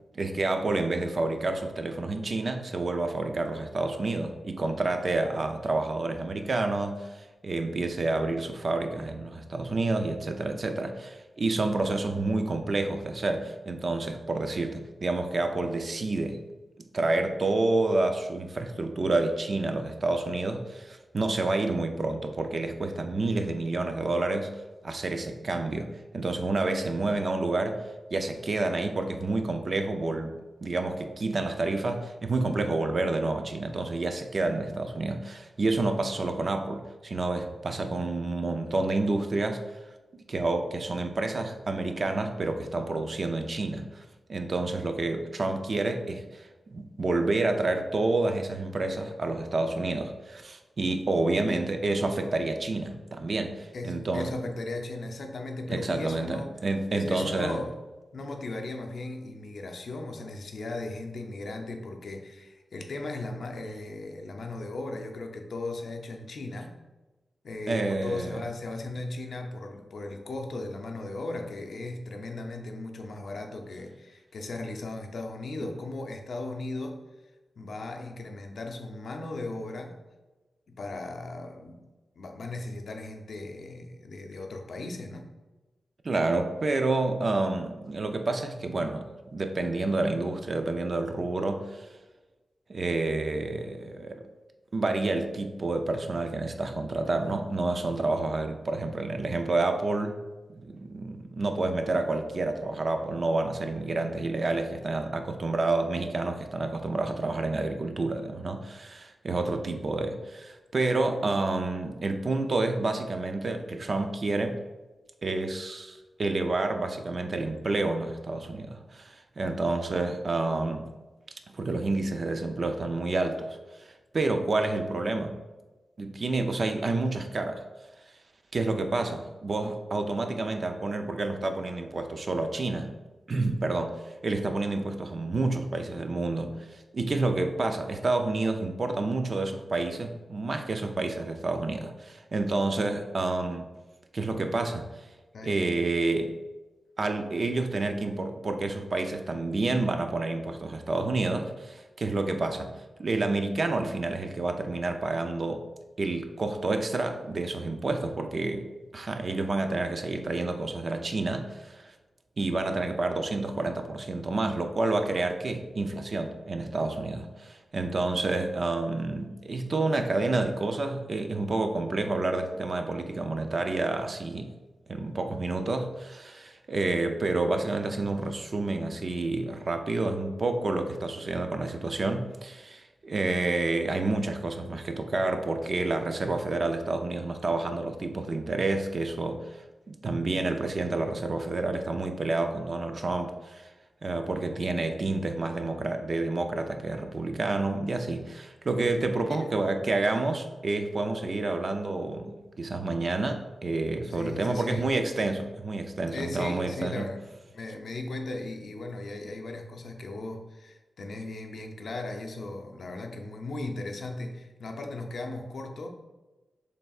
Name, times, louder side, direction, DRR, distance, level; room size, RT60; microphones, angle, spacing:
voice 1, 0.1-16.4 16.9-24.6 24.8-27.8 28.1-30.3 30.6-39.6 40.1-54.3 55.7-57.6 67.7-68.4 75.6-75.7 86.0-91.9 92.7-94.2 94.7-100.2 100.5-114.6 115.2-120.9 121.5-125.4 126.0-127.6 128.5-132.9 133.3-143.7 144.1-144.9 145.4-146.4 147.0-152.7 153.0-155.6 156.0-161.9 162.4-174.5 174.9-193.7 194.0-207.1, right 2 dB, 40° right, 6 dB, 0.4 m, -29 dB
voice 2, 53.7-56.5 56.9-57.8 58.1-66.7 67.4-77.0 77.6-80.0 80.7-81.9 82.2-85.3 144.2-144.3 145.3-145.7 199.3-199.5 204.1-204.9 206.1-215.9, left 2 dB, 60° left, 3 dB, 0.5 m, -37 dB
6.8 x 3.3 x 2.4 m, 1.2 s
wide cardioid pair, 180°, 0 cm